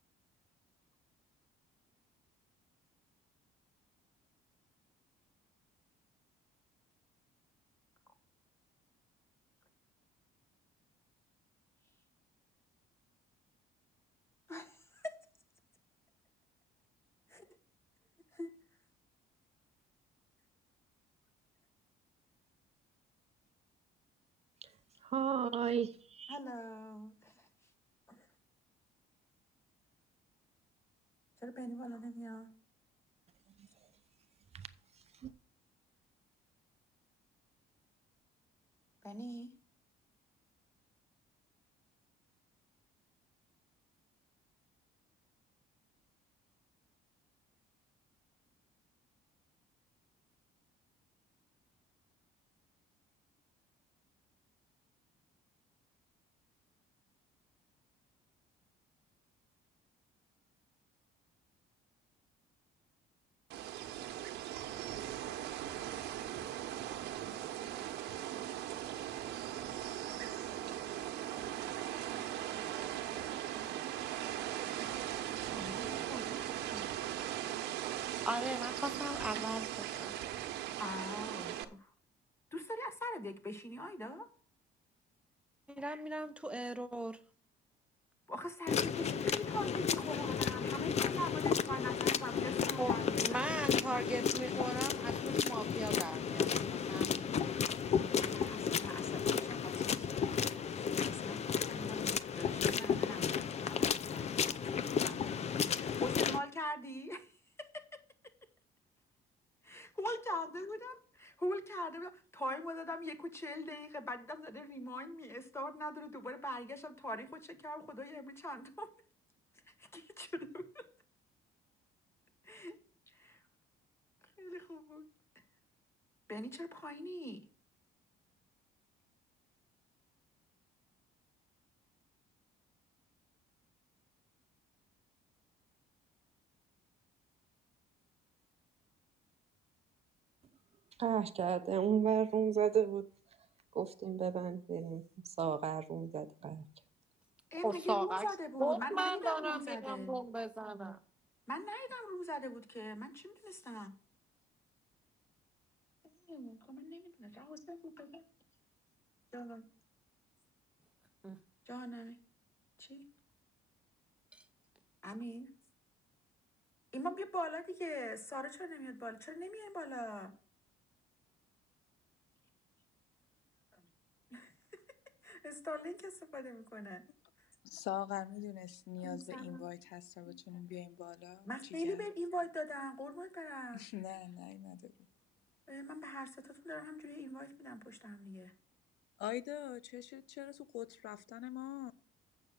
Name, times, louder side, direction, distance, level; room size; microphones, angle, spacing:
voice 1, 14.5-15.2 17.3-17.6 18.3-18.6 26.3-27.5 28.1-28.3 31.4-32.5 39.0-39.5 75.5-76.9 79.3-79.4 80.8-81.9 82.5-84.3 88.3-93.4 93.9-94.0 96.9-97.2 97.8-100.7 101.1-107.3 107.6-108.0 109.6-118.9 119.8-120.9 122.4-122.8 123.1-123.4 124.4-125.1 126.3-127.5 147.5-150.2 151.5-153.9 156.3-158.2 159.3-159.7 161.7-162.2 162.8-163.0 165.0-165.5 166.9-170.3 173.7-173.8 174.3-174.8 175.2-177.0 179.0-179.7 181.4-183.9 185.7-188.5, left 1 dB, 15° left, 1.4 m, -43 dB
voice 2, 25.0-26.4 34.5-34.7 35.2-35.3 141.0-143.1 143.7-145.0 145.4-146.6, right 8 dB, 40° right, 0.7 m, -33 dB
sound 1, 63.5-81.6, right 12 dB, 80° right, 1.1 m, -39 dB
voice 3, 78.2-80.2 85.7-87.2 92.8-97.4 147.6-148.3 148.6-151.0 161.2-161.4, right 1 dB, 5° right, 0.9 m, -38 dB
sound 2, 88.7-106.4, left 7 dB, 40° left, 0.6 m, -34 dB
voice 4, 177.6-182.1 183.7-184.9 189.2-191.9, left 13 dB, 85° left, 0.5 m, -44 dB
7.8 x 6.3 x 7.2 m
cardioid pair, 110°, 17 cm